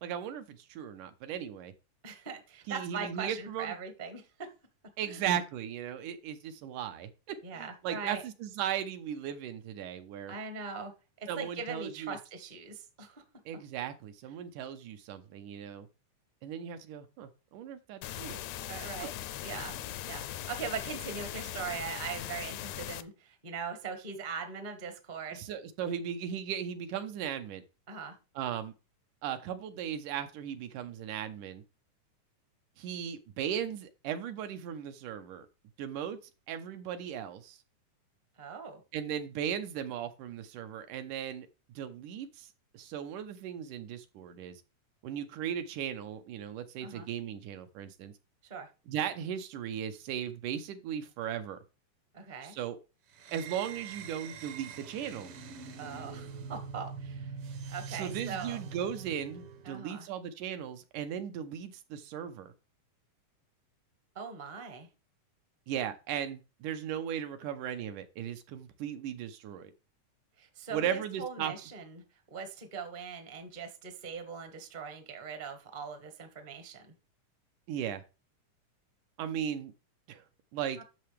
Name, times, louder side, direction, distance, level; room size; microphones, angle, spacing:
voice 1, 0.0-1.7 2.7-3.8 5.0-10.3 11.3-12.2 13.5-15.9 16.4-18.4 25.3-27.6 28.4-28.7 29.2-31.6 32.8-35.5 35.8-36.2 36.5-37.6 38.9-41.5 41.8-42.5 42.7-44.6 45.0-48.1 48.9-51.6 52.4-52.8 53.3-55.3 57.9-62.5 65.7-69.7 70.7-71.6 77.7-78.0 79.2-79.7 80.1-80.2 80.5-80.8, right 9 dB, 80° right, 2.4 m, -37 dB
voice 2, 2.0-4.5 5.1-5.2 7.4-8.2 10.3-10.9 11.2-13.2 18.7-19.1 19.4-19.8 20.1-25.3 27.9-28.1 38.4-38.8 46.8-47.1 48.4-48.7 52.1-52.6 55.8-57.3 57.7-58.6 59.6-60.1 64.1-64.9 70.4-76.9 80.8-80.9, right 5 dB, 40° right, 0.6 m, -41 dB
sound 1, 18.0-23.0, left 13 dB, 80° left, 1.8 m, -40 dB
sound 2, 53.1-59.7, right 5 dB, 65° right, 1.5 m, -44 dB
11.0 x 6.6 x 3.3 m
omnidirectional pair, 3.6 m